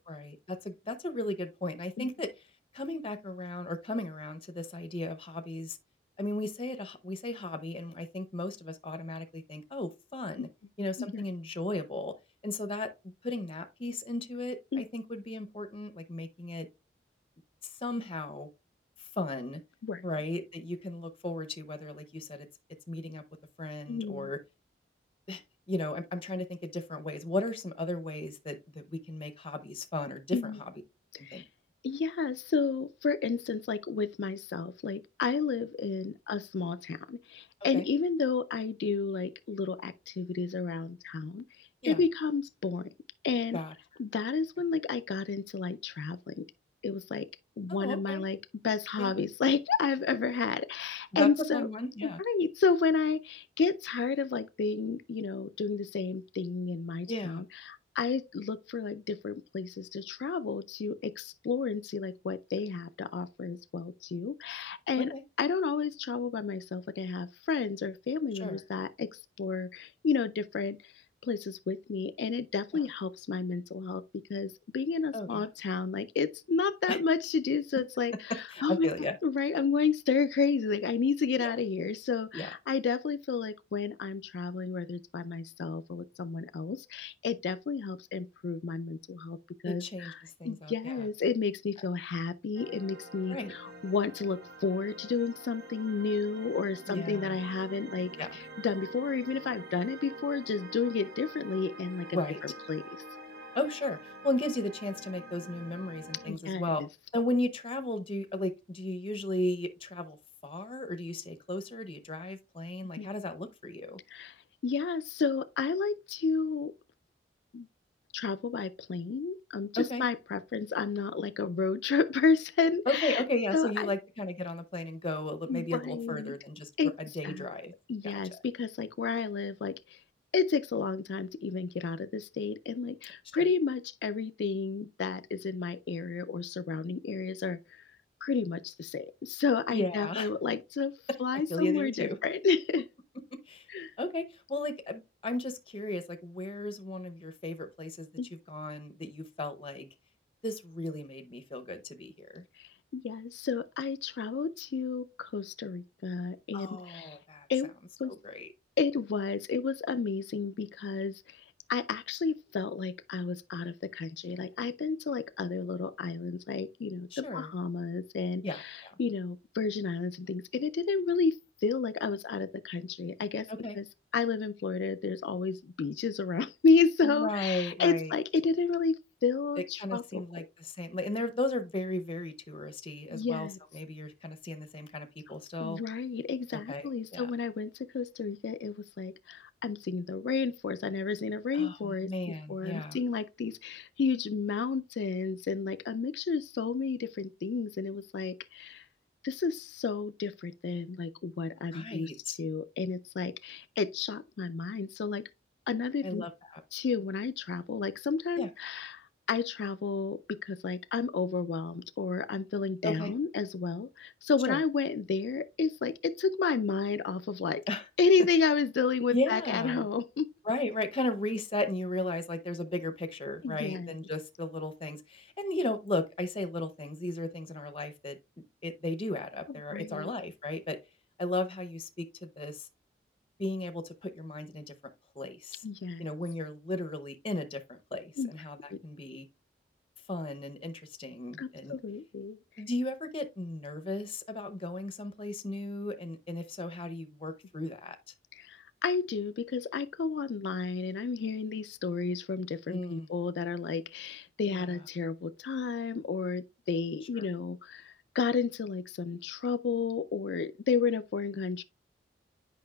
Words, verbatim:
Right. That's a that's a really good point, and I think that coming back around or coming around to this idea of hobbies, I mean, we say it a ho we say hobby, and I think most of us automatically think, "Oh, fun," Mhm. you know, something Mhm. enjoyable, and so that putting that piece into it, I think would be important, like, making it somehow fun, Right. right? That you can look forward to, whether, like you said, it's it's meeting up with a friend Mhm. or you know, I'm I'm trying to think of different ways. What are some other ways that that we can make hobbies fun or different Mhm. hobbies even? Yeah, so for instance, like with myself, like I live in a small town. And Okay. even though I do like little activities around town, it Yeah. becomes boring. And Gotcha. that is when like I got into like traveling. It was like one Oh, of my okay. like best Yeah. hobbies like I've ever had. And That's a fun so one. Yeah. right. So when I get tired of like being, you know, doing the same thing in my Yeah. town, I look for like different places to travel to explore and see like what they have to offer as well too. And Okay. I don't always travel by myself. Like I have friends or family members Sure. that explore, you know, different places with me. And it definitely Yeah. helps my mental health because being in a Oh, yeah. small town, like it's not that much to do. So it's like, oh I my feel God, ya. right? I'm going stir crazy. Like I need to get Yeah. out of here. So Yeah. I definitely feel like when I'm traveling, whether it's by myself or with someone else, it definitely helps improve my mental health It because, changes things up. Yeah. yes, it makes me feel happy. It makes me Right. want to look forward to doing something new or something that I Yeah. haven't like Yeah. done before, or even if I've done it before, just doing it differently in like a Right. different place. Oh, sure. Well, it gives you the chance to make those new memories and things as well. Yes. And when you travel, do you like, do you usually travel far or do you stay closer? Do you drive, plane? Like, how does that look for you? Yeah, so I like to travel by plane, um, just Okay. my preference. I'm not like a road trip person. Okay, okay, yeah, so So you I like to kinda get on the plane and go a lit maybe a little further right. than just dr a day drive. Exactly. Gotcha. Yes, because like where I live, like it takes a long time to even get out of the state. And like Sure. pretty much everything that is in my area or surrounding areas are pretty much the same. So I Yeah. definitely would like to I fly feel you there somewhere too. different. Okay. Well, like, I'm I'm just curious, like, where's one of your favorite places that you've gone that you felt like, "This really made me feel good to be here?" Yeah, so I traveled to Costa Rica and Oh, that it sounds so was great. it was it was amazing because I actually felt like I was out of the country. Like I've been to like other little islands like, you know, the Sure. Bahamas and, Yeah, yeah. you know, Virgin Islands and things. And it didn't really feel like I was out of the country. I guess Okay. because I live in Florida, there's always beaches around me. So Right, it's right. like it didn't really feel It kinda seemed like tropical. the same like, and they're those are very, very touristy as well, so Yes. maybe you're kinda seeing the same kinda people still? Right, Okay, exactly. So yeah. when I went to Costa Rica, it was like I'm seeing the rainforest. I never seen a Oh, rainforest man, before. I'm yeah. seeing like these huge mountains and like a mixture of so many different things. And it was like, this is so different than like what I'm Right. used to. And it's like it shocked my mind. So like another I thing love that. too, when I travel, like sometimes Yeah, I travel because, like, I'm overwhelmed or I'm feeling okay, down as well. So when I sure. went there, it's like it took my mind off of, like, anything I was dealing with back at Yeah. home. Right, right, kinda reset and you realize, like, there's a bigger picture, right, than Yes. just the little things. And, you know, look, I say little things, these are things in our life that it they do add up, there it's our Right. life, right? But I love how you speak to this being able to put your mind in a different place, you know, when Yes. you're literally in a different place and how that Right. can be fun and interesting, and Absolutely. do you ever get nervous about going someplace new? And and if so, how do you work through that? I do because I go online and I'm hearing these stories from different Mm, people that are like they had a yeah, terrible time or they, you sure. know, got into like some trouble or they were in a foreign country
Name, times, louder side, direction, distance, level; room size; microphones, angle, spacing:
voice 1, 0.1-2.3 2.7-5.8 6.2-10.5 10.8-12.1 12.4-16.7 17.8-18.5 19.0-19.6 20.0-22.5 22.9-23.2 23.6-24.4 25.3-25.4 25.7-30.5 31.2-31.4 37.7-37.9 41.8-42.0 43.5-43.7 47.7-48.2 49.0-49.2 51.1-52.2 57.1-57.5 65.0-65.2 68.4-68.6 72.7-72.8 75.1-75.5 76.9-77.0 78.5-79.1 81.4-81.5 82.3-82.5 89.7-90.1 90.4-91.1 93.3-93.5 96.9-97.4 98.2-98.3 102.1-102.4 103.5-106.8 107.1-110.2 110.4-114.0 119.8-120.0 122.9-127.7 128.0-128.1 133.3-133.5 139.7-140.3 141.5-142.2 143.5-143.7 144.0-148.1 148.5-149.9 150.4-152.4 156.5-157.5 158.1-158.5 167.1-167.5 168.4-168.9 173.5-173.8 177.0-178.1 179.8-183.5 183.7-185.8 186.5-187.3 191.5-193.0 201.7-202.4 206.0-206.6 208.4-208.5 212.8-213.1 214.5-214.6 217.7-217.9 219.1-219.9 220.4-228.2 228.6-230.8 231.2-232.7 233.4-234.7 235.2-235.6 236.0-239.3 240.1-241.8 242.6-248.0 252.7-253.1 254.5-254.7 257.2-257.3, left 2 dB, 30° left, 0.6 m, -35 dB
voice 2, 23.9-24.3 30.3-30.6 31.2-31.4 31.8-42.9 43.2-43.6 44.0-46.4 46.8-47.3 47.6-48.4 48.6-51.7 52.0-65.1 65.4-70.8 71.2-78.9 79.2-89.4 89.6-90.2 90.4-102.8 106.2-106.9 113.0-113.1 114.1-114.3 114.6-116.7 117.5-117.7 118.1-123.2 123.5-123.9 125.5-126.4 126.8-126.9 127.2-127.4 127.9-130.0 130.3-137.8 138.2-140.9 141.2-142.9 143.7-143.9 148.2-148.3 152.6-157.2 157.5-157.7 158.0-158.1 158.8-161.4 161.7-173.5 173.7-173.9 174.1-180.5 183.1-183.6 185.6-198.8 199.2-205.2 205.7-206.2 206.7-217.6 218.0-220.3 223.4-223.9 229.7-230.1 235.6-236.1 238.2-238.3 238.7-238.8 241.4-242.4 248.4-261.6, left 5 dB, 70° left, 0.4 m, -31 dB
sound 1, 92.5-106.3, right 2 dB, 60° right, 1.0 m, -46 dB
8.6 x 5.3 x 2.2 m
head